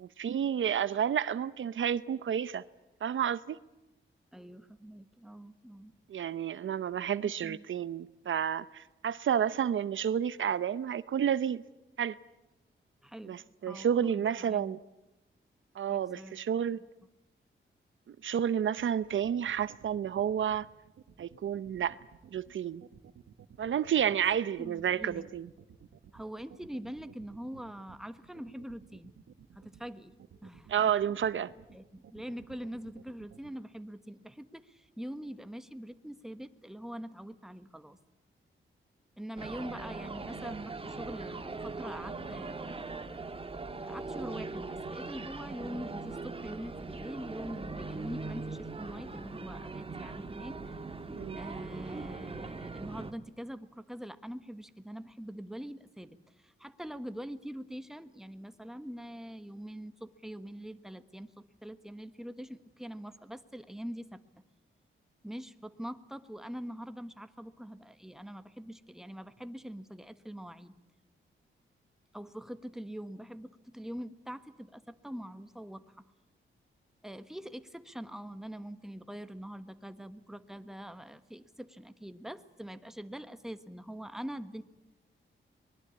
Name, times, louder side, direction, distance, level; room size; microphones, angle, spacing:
voice 1, 0.0-2.6 3.0-3.6 6.1-11.6 12.0-12.2 13.3-14.8 15.7-16.8 18.1-20.7 21.2-22.0 22.3-22.8 23.6-25.5 30.7-31.5 51.1-51.4, right 9 dB, 70° right, 0.8 m, -30 dB
voice 2, 4.3-5.9 7.2-7.6 13.0-13.4 13.7-14.8 15.9-16.4 16.8-16.9 24.6-25.2 26.1-29.1 29.5-30.7 31.1-31.2 31.7-38.0 39.2-43.2 43.8-50.8 51.3-61.3 61.6-64.2 65.2-70.7 72.1-76.0 77.0-84.6, equal, ahead, 1.4 m, -44 dB
sound 1, 18.8-33.5, right 8 dB, 85° right, 1.6 m, -55 dB
sound 2, 39.4-53.1, right 3 dB, 25° right, 1.8 m, -40 dB
24.0 x 21.0 x 8.6 m
cardioid pair, 95°, 21 cm